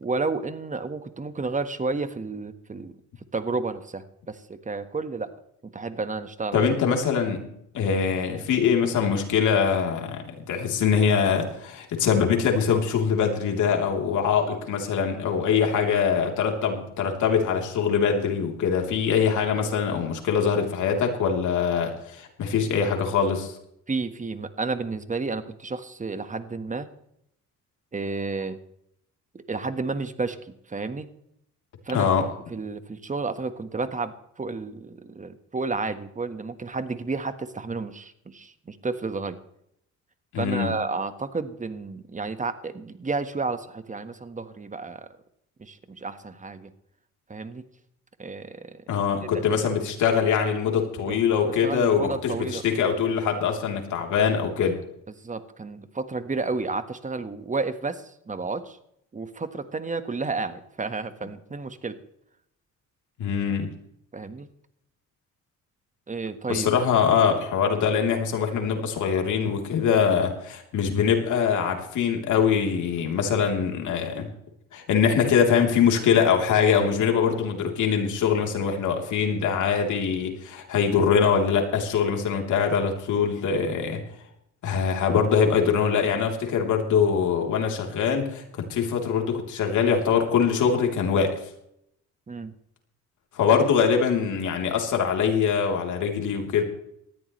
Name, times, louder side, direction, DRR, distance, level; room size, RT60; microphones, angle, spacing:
voice 1, 0.0-3.0 3.3-5.3 5.6-6.7 23.9-26.9 27.9-28.6 29.3-31.1 31.8-32.1 32.5-39.4 40.4-45.1 45.6-46.7 47.3-47.6 48.2-48.8 49.3-49.4 51.1-51.2 51.5-52.6 55.2-58.8 59.1-62.0 64.1-64.5 66.1-66.7 92.3-92.5, right 3 dB, 25° right, 10 dB, 1.5 m, -31 dB
voice 2, 6.5-7.5 7.7-23.5 31.9-32.3 40.3-40.8 48.9-54.8 63.2-63.7 66.5-74.3 74.7-84.0 84.6-91.3 93.3-96.6, left 6 dB, 75° left, 2 dB, 3.5 m, -23 dB
19.0 x 13.5 x 3.2 m, 0.75 s
cardioid pair, 90°, 30 cm